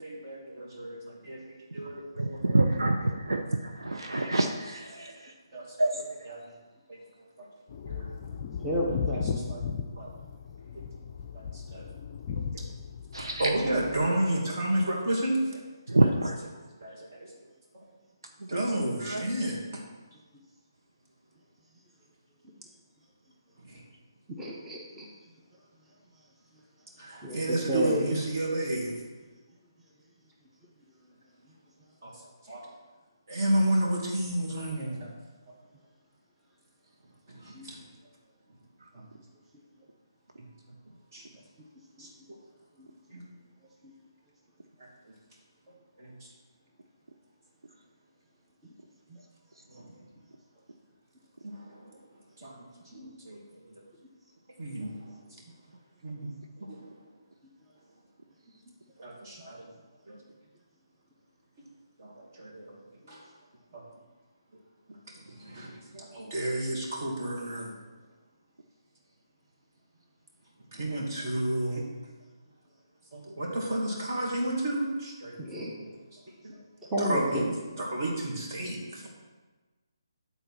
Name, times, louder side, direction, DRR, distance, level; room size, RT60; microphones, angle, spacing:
voice 1, 0.0-1.4 1.7-2.7 3.0-3.1 3.4-3.5 4.5-4.8 5.5-6.6 6.9-7.5 7.9-8.1 8.8-9.6 10.0-10.1 11.3-11.8 12.3-12.4 13.2-15.6 16.0-16.5 16.8-17.3 17.7-17.8 18.5-19.6 23.6-23.8 27.0-29.0 32.0-32.1 32.4-32.6 33.3-35.1 35.5-35.6 37.3-37.8 38.9-39.1 40.4-40.5 41.1-41.2 42.0-42.1 43.1-43.2 44.8-45.1 46.0-46.3 49.7-49.9 51.4-52.0 52.4-52.6 52.9-53.6 54.6-55.3 56.0-57.0 59.0-59.7 60.1-60.2 62.0-62.8 63.1-63.3 63.7-63.8 65.3-67.7 70.7-71.8 73.1-76.0 76.4-76.6 77.0-77.5 77.8-79.1, right 1 dB, 40° right, -3 dB, 2.1 m, -32 dB
voice 2, 2.1-5.3 5.8-6.0 13.1-13.4 15.9-16.4 18.5-18.6 19.0-19.2, right 2 dB, 70° right, 4 dB, 0.6 m, -27 dB
sound 1, 7.7-14.1, left 6 dB, 30° left, 0.5 m, -36 dB
voice 3, 8.6-9.5 12.4-12.5 24.4-25.1 27.2-28.1 37.5-37.7 42.0-42.1 42.8-42.9 43.8-43.9 49.1-49.2 52.9-53.1 63.0-63.2 75.4-75.7 76.9-77.5, equal, 5° right, -5 dB, 0.9 m, -31 dB
10.0 x 4.1 x 5.8 m, 1.2 s
figure-of-eight pair, 145°, 2 cm